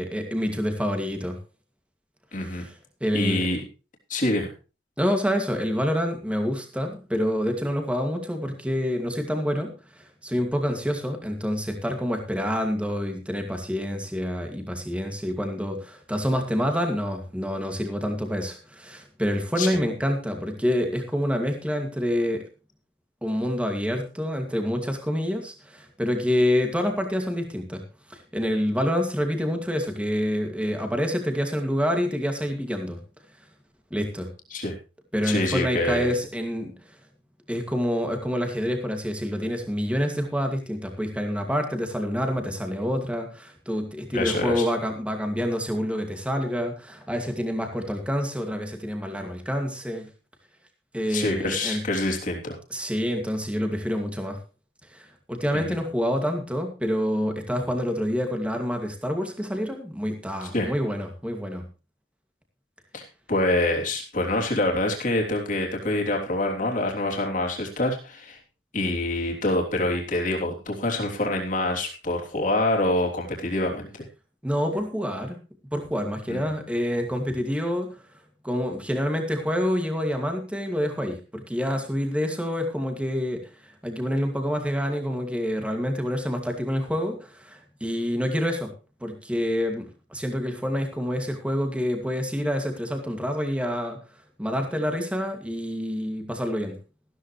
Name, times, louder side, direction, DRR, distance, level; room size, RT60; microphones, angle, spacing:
voice 1, 0.0-1.4 2.5-2.7 3.0-3.5 5.0-22.4 23.2-27.8 28.1-33.0 33.9-34.3 35.1-36.7 37.5-50.1 50.9-51.8 52.7-54.4 54.9-61.7 74.4-75.4 75.7-77.9 78.4-83.4 83.8-88.7 89.0-94.0 94.4-96.8, equal, 5° right, 4 dB, 2.2 m, -27 dB
voice 2, 2.3-2.6 3.1-3.6 4.1-4.5 19.6-19.7 34.5-34.7 35.2-36.2 44.1-44.6 51.1-52.6 55.5-55.6 60.4-60.7 62.9-68.4 68.7-73.9 76.3-76.5, left 2 dB, 45° left, 0 dB, 3.3 m, -26 dB
14.0 x 13.5 x 3.2 m, 0.33 s
head